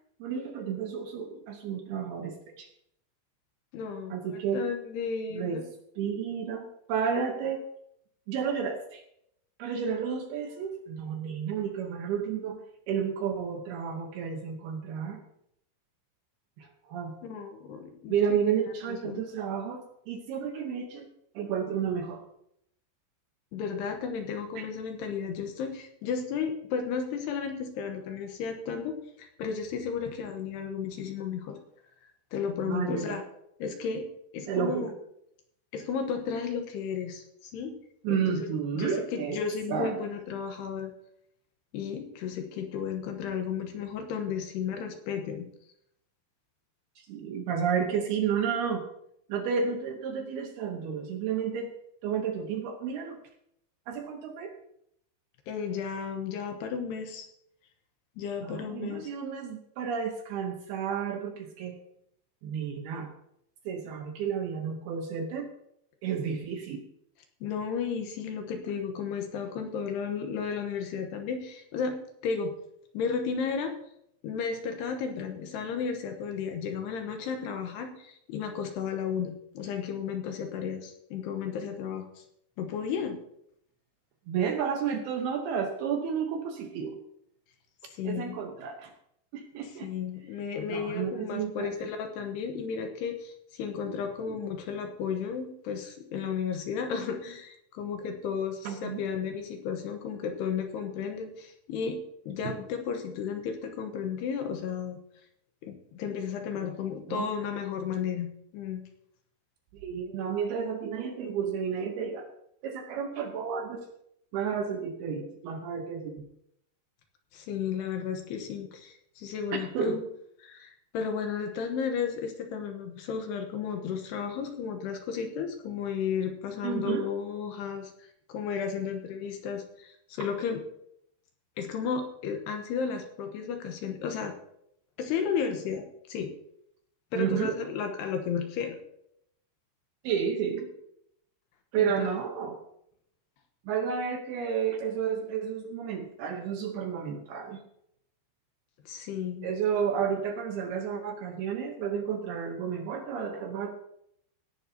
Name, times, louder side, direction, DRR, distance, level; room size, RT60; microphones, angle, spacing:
voice 1, 0.2-2.7 4.1-4.6 5.3-5.6 6.0-7.6 8.3-9.0 9.6-12.6 12.9-15.2 16.6-17.1 18.1-21.1 21.4-22.2 24.6-24.7 32.6-33.2 34.5-34.9 38.0-39.4 39.7-39.9 47.0-48.8 49.3-51.7 52.0-53.2 53.9-54.5 58.4-61.8 62.4-63.1 63.7-65.5 66.0-66.8 84.3-87.0 88.0-88.9 89.3-89.9 90.7-91.7 93.9-94.0 94.3-94.4 98.6-99.0 102.4-102.5 106.6-106.7 107.1-107.3 109.8-112.3 112.6-113.9 114.3-116.1 119.5-120.0 126.6-127.1 137.1-137.6 140.0-140.7 141.7-142.6 143.7-147.6 149.4-153.7, right 7 dB, 70° right, 4 dB, 2.6 m, -31 dB
voice 2, 3.7-5.6 17.2-18.1 18.9-19.2 23.5-31.6 32.3-33.2 33.6-34.0 34.3-34.9 35.7-37.7 38.1-38.5 38.7-40.9 41.7-45.5 55.5-57.3 58.2-59.1 67.4-72.5 72.9-73.7 74.2-82.2 82.6-83.2 87.9-88.4 89.8-102.0 102.3-105.0 105.6-108.8 117.3-120.0 120.4-130.6 131.6-134.3 135.0-136.3 137.1-138.8 141.8-142.1 148.9-149.5, left 6 dB, 75° left, 5 dB, 2.8 m, -33 dB
17.0 x 11.0 x 2.8 m, 0.73 s
omnidirectional pair, 5.4 m